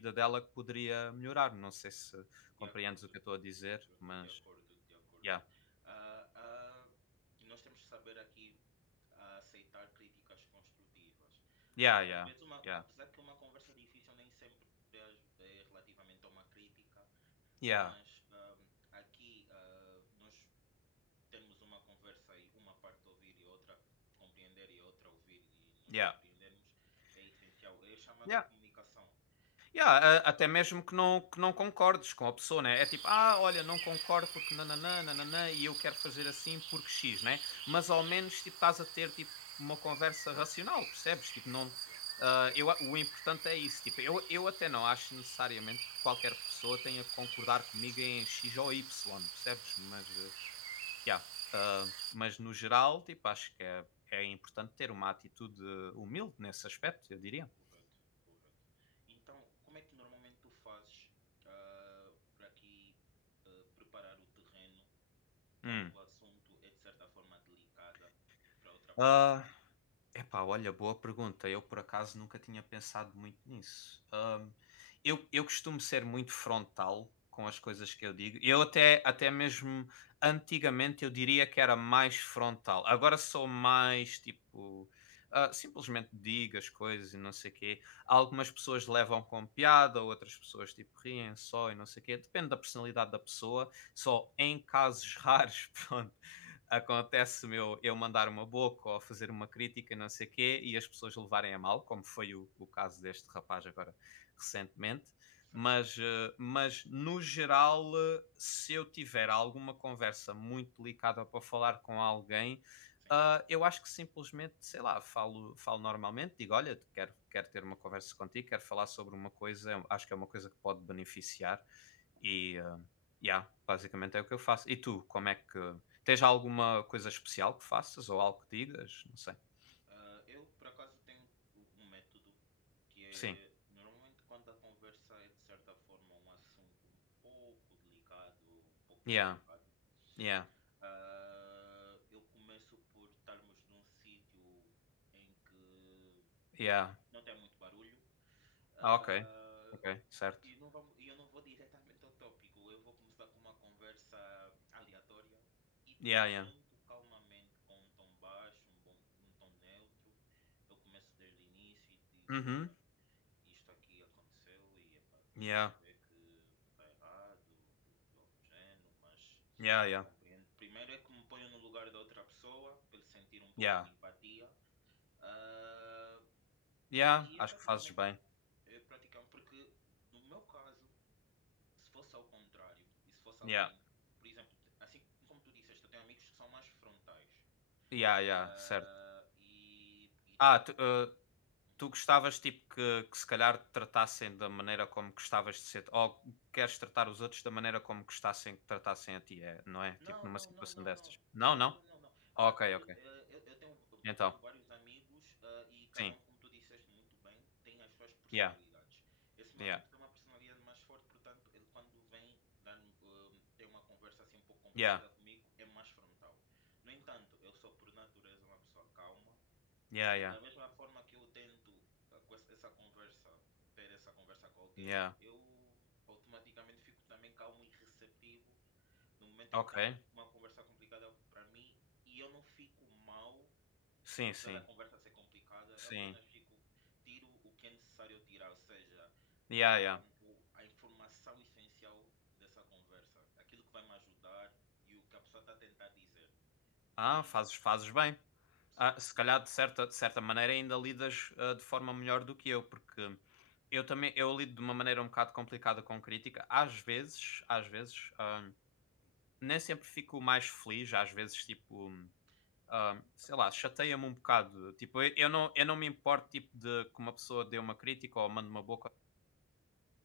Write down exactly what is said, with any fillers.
vida dela que poderia melhorar. Não sei se De compreendes o que eu acordo, estou a dizer, de mas acordo, de acordo. yeah, Ah, ah, e nós temos que saber aqui ah, aceitar críticas construtivas. yeah, Às yeah, vezes, uma, yeah, apesar de que uma conversa difícil nem sempre é é relativamente a uma crítica, yeah, mas ah, aqui ah, nós termos uma conversa e uma parte ouvir e outra compreender e outra ouvir e nós yeah, compreendermos é essencial. É chamada yeah. comunicação. Yeah, a- até mesmo que não, que não concordes com a pessoa, né? É tipo, ah, olha, não concordo porque nananã, nananã, e eu quero fazer assim porque X, né? Mas ao menos tipo, estás a ter tipo, uma conversa racional, percebes? Tipo, não, Yeah, ah, eu, a- o importante é isso. Tipo, eu, eu até não acho necessariamente que qualquer pessoa tenha que concordar comigo em X ou Y, percebes? Mas, eh, yeah, ah, mas no geral, tipo, acho que é, é importante ter uma atitude humilde nesse aspecto, eu diria. correto, correto. Então, como é que normalmente tu fazes ah, para aqui ah, preparar o terreno quando Hum. o assunto é de certa forma delicada para outra pessoa? Ah, epá, olha, boa pergunta. Eu por acaso nunca tinha pensado muito nisso. Ahm, eu, eu costumo ser muito frontal com as coisas que eu digo. Eu até, até mesmo antigamente eu diria que era mais frontal. Agora sou mais tipo. Ah, simplesmente digo as coisas e não sei o quê. Algumas pessoas levam com piada, outras pessoas tipo riem só e não sei o quê. Depende da personalidade da pessoa. Só em casos raros, pronto, acontece-me eu, eu mandar uma boca ou fazer uma crítica, não sei o quê, e as pessoas levarem a mal, como foi o, o caso deste rapaz agora recentemente. Certo, Mas, eh, mas no geral, eh, se eu tiver alguma conversa muito delicada para falar com alguém, sim, ah, eu acho que simplesmente, sei lá, falo, falo normalmente, digo, olha, quero, quero ter uma conversa contigo, quero falar sobre uma coisa, eu acho que é uma coisa que pode beneficiar e, ah, yeah, basicamente é o que eu faço. E tu, como é que tens alguma coisa especial que faças ou algo que digas? Não sei. Ah, eu, por acaso, tenho u- um método que Sim. é, normalmente, quando a conversa é, de certa forma, um assunto um pouco delicado, um pouco Yeah. complicado, Yeah. ah, eu começo por estarmos num sítio em que Yeah. não tem muito barulho, Ah, ok. ah, Ok. Certo. e não vamos, e eu não vou diretamente ao tópico, eu vou começar com uma conversa aleatória e Yeah. Yeah. muito calmamente, com um tom baixo, um, bom, um tom neutro, eu começo desde o início e digo, Uhum. olha, isto aqui aconteceu e epá, estou a Yeah. perceber que está errado, e algo do género, mas Yeah. Yeah. compreendo. Primeiro é que me ponho no lugar da outra pessoa, para ele sentir um pouco de Yeah. empatia. ah, Yeah. e Acho que fazes efetivamente, bem. é praticamente porque, no meu caso, se fosse ao contrário, e se fosse Yeah. alguém, por exemplo, te- assim como tu disseste, eu tenho amigos que são mais frontais. Yeah. Yeah. Certo. ah, e, e Ah, tu, tipo, eh, tu uhum, gostavas tipo que, que se calhar te tratassem da maneira como gostavas de ser, ou queres tratar os outros da maneira como gostassem que tratassem a ti, é, não é? Tipo não, numa não, não, situação não, dessas. não, Não, não, não? não, não, não. Por Ok, acaso, ok. eh, eu, eu tenho, eu Então, tenho vários amigos ah, e cada sim. um, como tu disseste muito bem, tem as suas Yeah. personalidades. Esse meu Yeah. amigo tem uma personalidade mais forte, portanto, ele quando vem dar, eh, ter uma conversa assim um pouco Yeah. complicada comigo, é mais frontal. No entanto, eu sou por natureza uma pessoa calma Yeah. e Yeah. da mesma forma que eu tento ah, com essa essa conversa, ter essa conversa com alguém, Yeah. eu automaticamente fico também calmo e receptivo no momento em que Ok. está uma conversa complicada para mim e eu não fico mal, Sim, apesar da sim. conversa ser complicada, eu Sim. apenas fico, tiro o que é necessário tirar, ou seja, Yeah. a, Yeah. o- a informação essencial dessa conversa, aquilo que vai me ajudar e o que a pessoa está a tentar dizer. Ah, E fazes, fazes bem. Ah, sim, se calhar de certa, de certa maneira ainda lidas ah, de forma melhor do que eu, porque eu também eu lido de uma maneira um bocado complicada com crítica. Às vezes, às vezes, ah, nem sempre fico mais feliz, às vezes tipo, ah, sei lá, chateia-me um bocado. Tipo, eu, eu não, eu não me importo tipo, de que uma pessoa dê uma crítica ou mande uma boca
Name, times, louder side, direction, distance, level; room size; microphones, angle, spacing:
voice 1, 0.0-2.2 2.8-2.9 3.3-4.4 5.2-5.4 11.8-12.3 12.7-12.8 17.6-17.9 25.9-26.2 28.3-28.4 29.7-39.3 39.6-41.7 42.2-45.8 46.0-50.3 51.1-51.2 51.5-53.8 54.1-57.5 65.6-65.9 69.0-69.5 70.1-74.5 74.8-77.1 77.3-84.9 85.3-90.7 91.0-102.5 102.8-103.2 103.5-105.0 105.5-121.6 122.2-122.8 123.2-125.8 126.1-129.3 133.2-133.3 139.1-139.4 140.2-140.5 146.5-146.9 148.8-149.2 149.8-150.4 156.0-156.5 162.3-162.7 165.4-165.7 169.6-170.0 173.6-173.8 176.9-178.1 183.4-183.7 187.9-188.8 190.4-191.1 191.8-200.0 200.2-200.4 200.8-201.0 201.3-201.7 202.4-202.8 204.0-204.3 206.0-206.1 208.3-208.5 209.6-209.8 214.8-215.0 219.9-220.3 224.8-225.1 229.5-230.0 234.1-234.6 235.9-236.1 239.5-240.0 247.0-248.2 248.8-252.7 253.0-253.2 253.7-258.5 259.4-262.1 262.7-263.0 263.3-268.9, left 10 dB, 85° left, 0.3 m, -35 dB
voice 2, 2.3-3.2 3.9-6.9 7.4-8.6 9.1-14.6 14.9-20.5 21.3-23.8 24.1-30.3 35.8-35.9 41.7-42.0 49.6-49.7 50.3-50.4 57.6-58.0 58.2-58.5 58.8-61.1 61.4-63.0 63.4-64.9 65.6-68.1 68.6-69.3 77.5-77.8 88.0-88.1 94.1-94.2 100.7-100.8 105.4-105.6 113.0-113.2 122.2-122.4 129.9-132.4 132.9-137.0 137.2-139.6 140.0-144.7 145.1-146.3 147.1-149.8 150.4-155.4 155.9-162.7 163.1-169.7 170.0-174.5 174.9-176.3 177.2-177.9 178.7-180.9 181.8-183.8 184.2-184.5 184.8-187.4 187.8-190.6 190.8-191.0 191.7-191.9 199.8-201.1 201.5-219.4 220.1-221.8 222.1-223.4 223.8-228.6 228.8-231.7 232.1-233.5 234.3-239.4 239.7-242.1 242.3-246.3 247.0-247.4 248.7-248.9 249.2-249.3 253.8-253.9 262.3-262.5 263.2-263.6 268.7-268.8, right 3 dB, 55° right, 2.2 m, -59 dB
sound 1, 32.8-52.1, right 11 dB, 75° right, 0.9 m, -44 dB
8.4 x 4.6 x 4.8 m
head